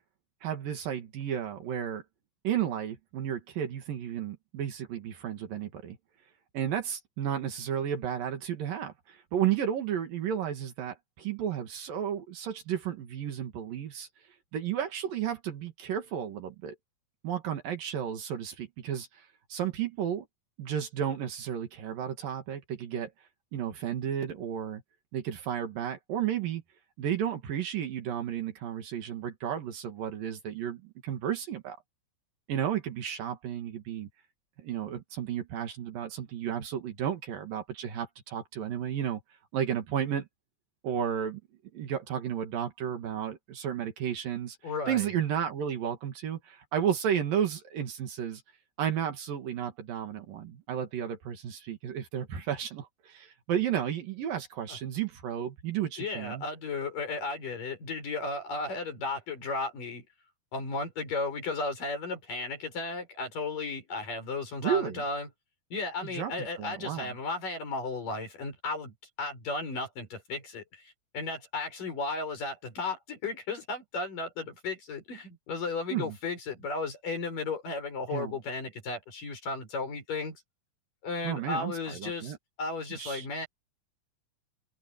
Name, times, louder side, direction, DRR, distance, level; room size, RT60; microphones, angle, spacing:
voice 1, 0.4-2.0 2.4-6.0 6.5-14.1 14.5-16.8 17.2-20.3 20.6-23.1 23.5-24.8 25.1-26.6 27.0-31.8 32.5-34.1 34.6-39.2 39.5-40.3 40.8-41.4 41.7-44.6 44.9-48.4 48.8-56.4 64.6-65.0 66.0-67.2 75.9-76.2 78.1-78.3 81.2-82.4 82.9-83.3, right 9 dB, 75° right, 3.7 m, -33 dB
voice 2, 44.6-45.0 54.7-54.8 56.0-60.1 60.5-65.3 65.7-80.4 81.0-83.5, left 3 dB, 65° left, 8.4 m, -35 dB
open air
omnidirectional pair, 4.0 m